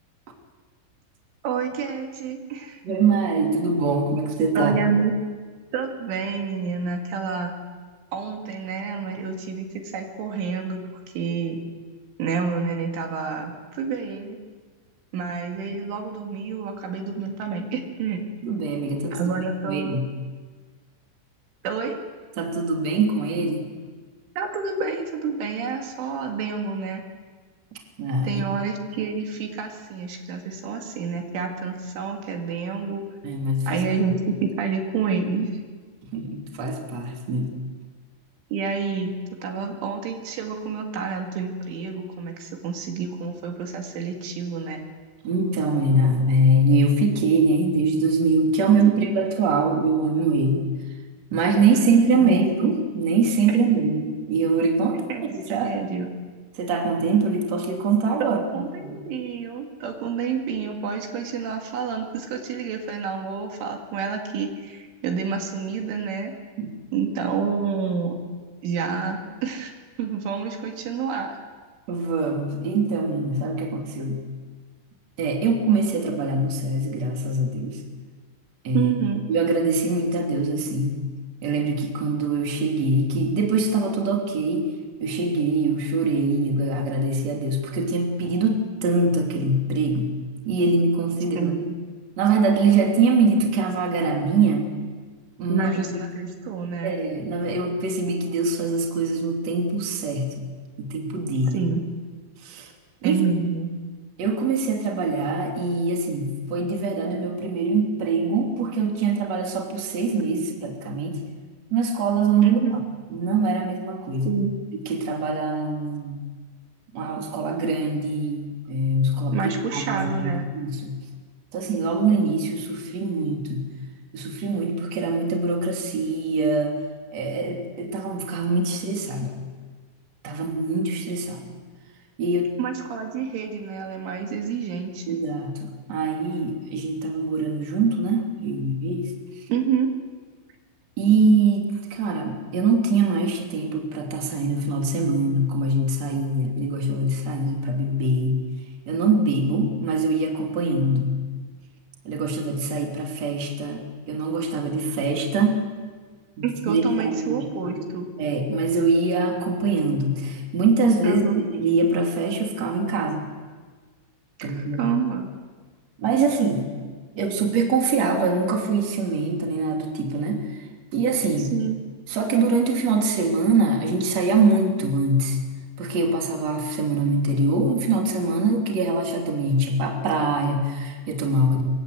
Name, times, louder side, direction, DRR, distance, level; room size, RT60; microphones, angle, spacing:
voice 1, 1.4-2.8 4.6-5.1 5.7-7.6 8.1-10.9 11.1-11.6 12.2-14.4 15.1-18.3 19.1-20.0 21.6-22.0 24.4-27.0 28.2-33.0 33.7-35.6 38.5-44.8 48.9-49.1 52.2-52.5 55.1-55.2 55.5-56.1 58.2-66.3 66.9-68.2 68.6-69.7 70.0-71.4 78.7-79.2 91.3-91.7 95.5-97.0 101.5-101.8 103.0-103.7 112.4-112.8 114.3-114.5 119.3-120.5 132.6-135.2 139.5-139.9 156.4-158.1 161.0-161.5 164.5-165.3 171.4-171.8, right 6 dB, 70° right, 3 dB, 4.5 m, -28 dB
voice 2, 2.8-4.7 18.4-19.3 19.6-20.1 22.4-23.7 28.0-28.4 33.2-33.8 36.0-37.5 45.2-50.7 51.3-55.0 55.4-55.7 56.6-59.0 66.6-66.8 71.9-74.2 75.2-77.8 78.6-78.9 79.3-81.0 81.4-84.7 85.0-90.1 90.4-91.5 92.2-94.7 95.4-96.2 96.8-100.3 100.8-101.6 102.4-102.7 103.0-103.2 104.2-111.2 111.7-112.8 113.1-114.4 114.9-116.2 116.9-121.0 121.5-123.7 124.1-126.8 127.1-129.4 130.2-131.5 132.2-132.5 135.1-139.1 141.0-148.4 148.9-151.2 152.0-155.6 156.4-157.8 158.2-161.2 161.5-163.3 164.4-164.9 166.0-166.7 167.1-170.5 170.9-171.5 172.1-175.4 175.8-181.6, right 3 dB, 40° right, 2 dB, 3.3 m, -23 dB
26.0 x 24.0 x 8.1 m, 1.5 s
omnidirectional pair, 5.9 m